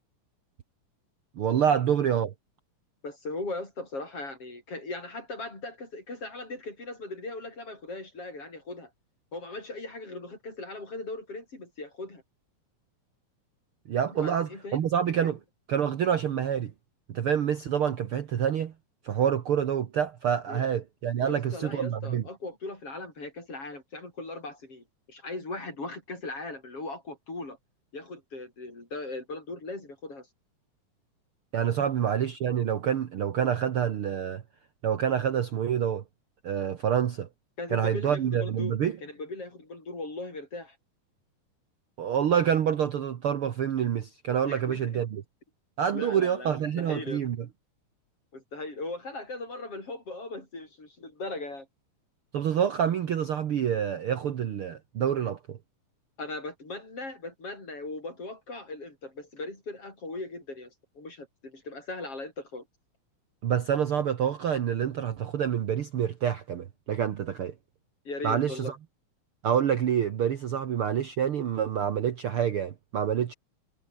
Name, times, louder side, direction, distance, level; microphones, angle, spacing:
voice 1, 1.3-2.3 13.9-15.4 15.7-16.7 17.1-18.7 19.0-22.2 31.5-34.4 34.8-36.0 36.4-37.3 37.7-39.0 42.0-45.2 45.8-47.4 52.3-55.6 63.4-67.5 68.2-68.8 69.4-73.3, right 9 dB, 55° right, 1.7 m, -27 dB
voice 2, 3.0-8.9 9.3-12.2 14.1-14.8 15.2-15.3 20.5-20.7 21.2-27.6 27.9-30.3 31.8-31.9 37.6-40.8 44.5-44.8 45.9-47.2 48.3-51.7 56.2-62.7 68.1-68.8, left 2 dB, 45° left, 9.2 m, -39 dB
omnidirectional pair, 3.6 m